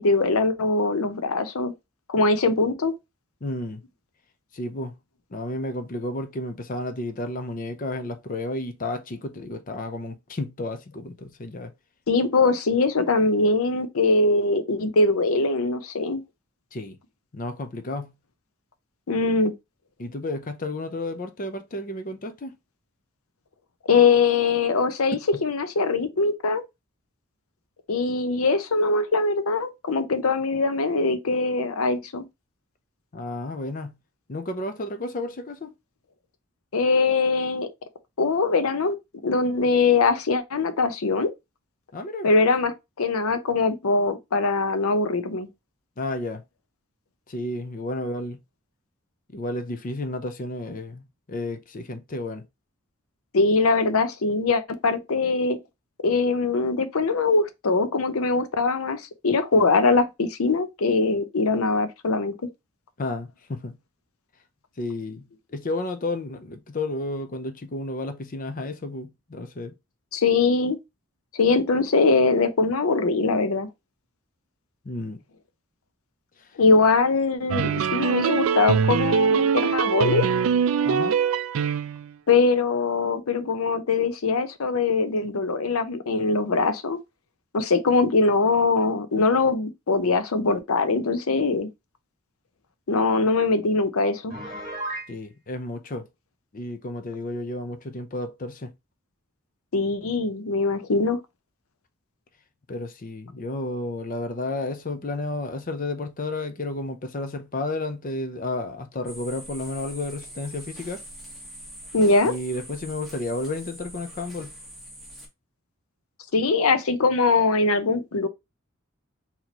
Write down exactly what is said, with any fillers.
te duelan lo- los brazos, como a ese punto. Mm, sí, pues. No, a mí me complicó porque me empezaban a tiritar las muñecas en las pruebas y estaba chico, te digo, estaba como un quinto básico, pues, entonces ya. Sí, pues sí, eso también, que, y te duelen, no sé. Sí, no es complicado. Mm. ¿Y tú pescaste algún otro deporte aparte del que me contaste? Eh, o sea, hice gimnasia rítmica y eso nomás, la verdad, como que toda mi vida me dediqué a eso. Ah, buena. ¿Nunca probaste otra cosa por si acaso? Eh, Hubo veranos donde hacía natación, Ah, mira. pero era más que nada como po- para no aburrirme. Ah, ya. Sí, y bueno, igual, igual es difícil, natación es, es exigente, bueno. Sí, la verdad sí, y aparte em, después no me gustó, como que me gustaba más ir a jugar a las piscinas que ir a nadar solamente. Ah, sí. Es que bueno, todo, todo cuando chico uno va a las piscinas a eso, pues, entonces, Sí, sí, entonces después me aburrí, la verdad. mm, Igual sí me hubiese gustado como meterme a vóley, ajá. pero, pero como te decía eso de- del dolor en, la- en los brazos, no sé, como que no, no lo podía soportar, entonces no, no me metí nunca a eso. Sí, es mucho. Y como te digo, yo llevo mucho tiempo adaptarse. Sí, me imagino. Pero sí, yo la verdad eso planeo hacer de deporte ahora, quiero como empezar a hacer pádel antes, a- hasta recuperar por lo menos algo de resistencia física. ¿Ya? Y después sí me gustaría volver a intentar con el handball. Sí, así como en algún club.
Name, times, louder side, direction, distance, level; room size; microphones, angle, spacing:
voice 1, 0.0-1.7 2.1-2.9 12.1-16.2 19.1-19.5 23.9-26.6 27.9-32.2 36.7-37.7 38.2-39.0 39.2-41.3 42.2-45.5 53.3-55.6 56.0-62.3 70.1-70.8 71.3-73.7 76.6-80.2 82.3-87.0 87.5-91.7 92.9-94.3 99.7-101.2 111.9-112.3 116.3-118.3, left 3 dB, 80° left, 0.7 m, -22 dB
voice 2, 3.4-3.8 4.5-4.9 5.3-11.7 16.7-17.0 17.3-18.1 20.0-22.6 25.3-25.4 33.1-33.9 34.3-35.7 41.9-42.3 46.0-46.4 47.3-48.4 49.3-52.4 63.0-63.8 64.8-65.3 65.5-69.7 74.9-75.2 80.8-81.2 95.1-96.1 96.5-98.7 102.7-111.0 112.2-114.5, left 2 dB, 40° left, 0.5 m, -32 dB
Keyboard Melody, 77.5-82.1, right 6 dB, 70° right, 0.3 m, -23 dB
Piano, 94.3-95.1, right 1 dB, 20° right, 2.4 m, -33 dB
sound 1, 109.1-115.3, equal, ahead, 1.1 m, -43 dB
4.2 x 2.8 x 2.8 m
head